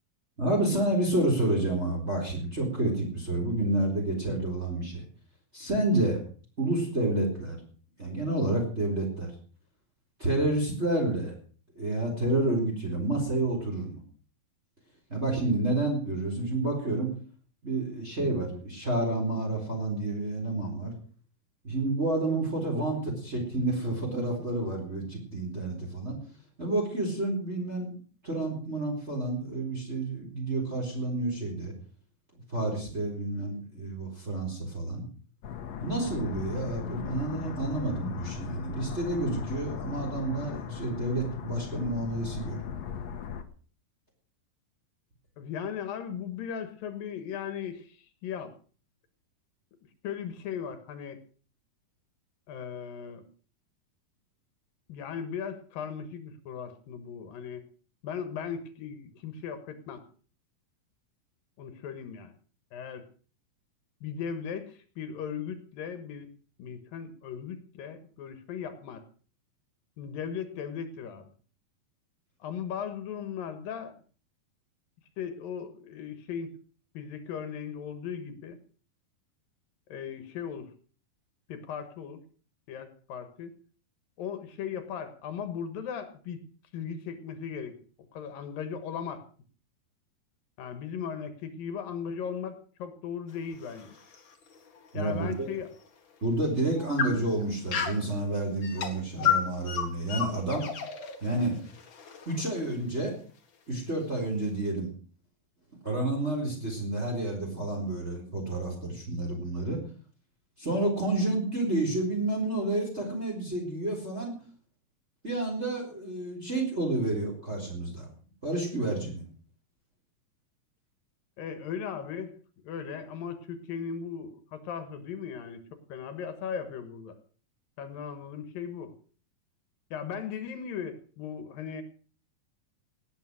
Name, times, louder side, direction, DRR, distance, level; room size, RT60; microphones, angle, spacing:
voice 1, 0.4-5.0 5.5-6.2 6.6-7.6 8.0-9.3 10.2-11.3 11.8-14.0 15.1-17.1 17.6-21.0 21.6-26.2 26.6-28.0 28.2-31.7 32.3-35.1 35.8-42.8 94.9-95.5 96.2-100.7 101.2-101.7 102.3-103.2 103.7-104.9 105.8-109.8 110.6-114.3 115.2-118.1 118.4-119.3, right 2 dB, 20° right, 0 dB, 4.2 m, -29 dB
sound 1, 35.4-43.4, left 8 dB, 60° left, 2.1 m, -38 dB
voice 2, 45.4-48.5 50.0-51.2 52.5-53.2 54.9-57.6 58.0-60.0 61.6-62.3 62.7-63.0 64.0-66.3 66.6-69.0 70.0-71.3 72.4-74.0 75.2-76.6 76.9-78.6 79.9-80.7 81.5-82.2 82.7-83.5 84.2-86.4 86.7-87.8 88.1-89.2 90.6-94.0 94.9-95.7 96.7-96.8 121.4-122.4 122.6-125.6 125.9-127.1 127.8-128.9 129.9-131.8, left 7 dB, 80° left, 10 dB, 3.1 m, -37 dB
sound 2, 93.3-95.4 95.8-95.9 96.6-98.1 98.6-102.9, left 8 dB, 40° left, 2.0 m, -32 dB
18.0 x 9.1 x 6.4 m, 0.42 s
omnidirectional pair, 4.1 m